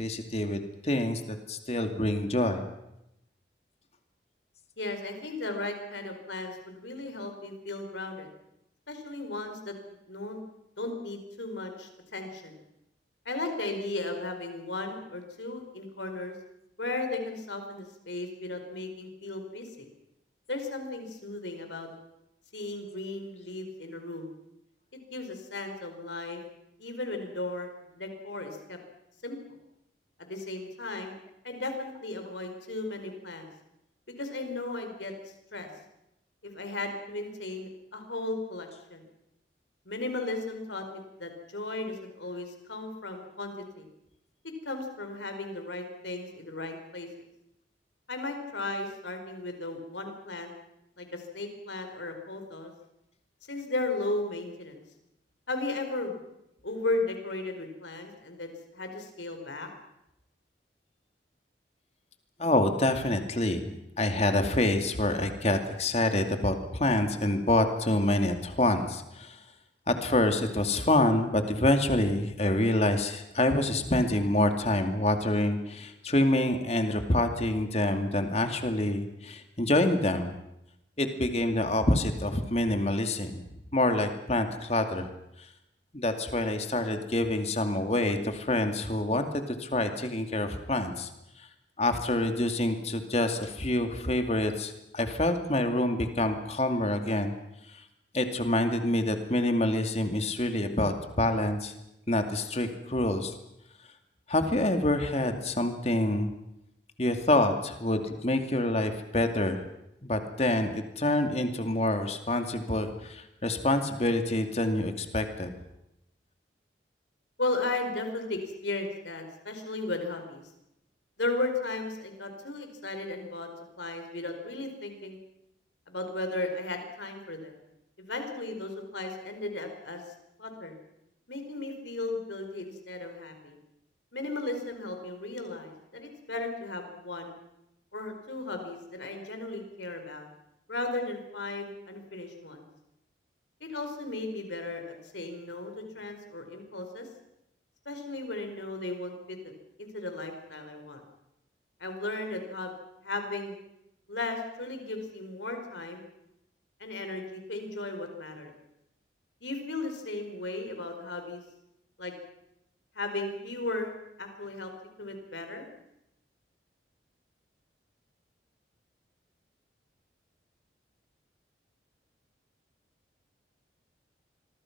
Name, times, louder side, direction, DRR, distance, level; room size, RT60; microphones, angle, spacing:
voice 1, 0.0-2.7 62.4-69.4 69.9-80.3 81.0-83.4 83.7-85.1 85.9-91.1 91.8-97.3 98.1-101.7 102.1-103.3 104.3-106.3 107.0-109.6 110.0-115.5, left 1 dB, 35° left, 6 dB, 2.4 m, -27 dB
voice 2, 4.8-8.3 8.9-9.7 10.1-10.4 10.8-12.6 13.2-16.4 16.8-19.7 20.5-21.9 22.5-24.3 25.1-26.4 26.8-28.8 29.2-29.4 30.2-31.1 31.4-33.5 34.2-35.1 35.5-35.7 36.4-39.0 39.8-43.8 44.6-47.1 48.1-50.5 51.0-52.7 53.5-54.8 55.5-56.2 56.6-59.7 117.4-120.4 121.2-123.5 123.8-125.2 125.9-127.6 128.0-130.0 130.4-130.7 131.3-133.6 134.1-137.4 137.9-140.3 140.7-142.7 143.6-147.1 147.8-149.5 149.8-151.0 151.8-152.7 153.0-153.6 154.1-156.0 156.8-158.5 159.4-161.4 162.0-162.1 162.9-164.7 165.0-165.7, left 2 dB, 90° left, 6 dB, 4.8 m, -35 dB
26.5 x 23.0 x 6.0 m, 0.84 s
head